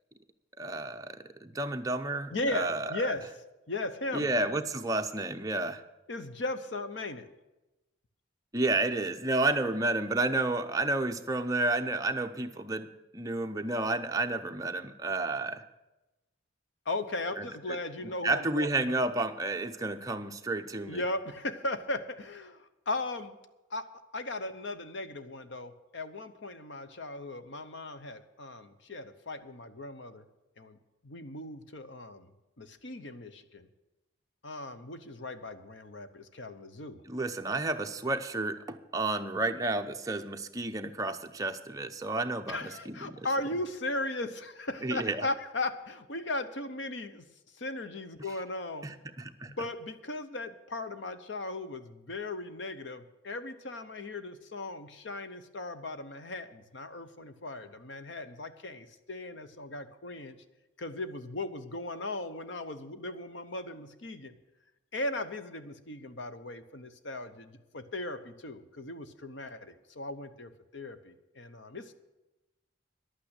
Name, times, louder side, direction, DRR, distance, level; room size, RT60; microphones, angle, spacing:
voice 1, 0.6-3.1 4.1-5.8 8.5-12.9 13.1-15.6 17.4-17.8 18.0-21.0 37.1-43.3 44.8-45.2 48.8-49.5, right 2 dB, 15° right, 5 dB, 0.6 m, -31 dB
voice 2, 2.3-3.2 3.7-4.3 6.1-7.3 16.9-18.9 20.8-23.4 23.7-23.9 24.1-30.2 30.6-30.8 31.0-32.3 32.6-33.7 34.4-37.0 42.5-47.2 47.6-48.9 49.6-60.4 60.8-64.3 64.9-71.9, left 2 dB, 60° left, 11 dB, 0.9 m, -37 dB
11.0 x 8.8 x 8.1 m, 1.0 s
head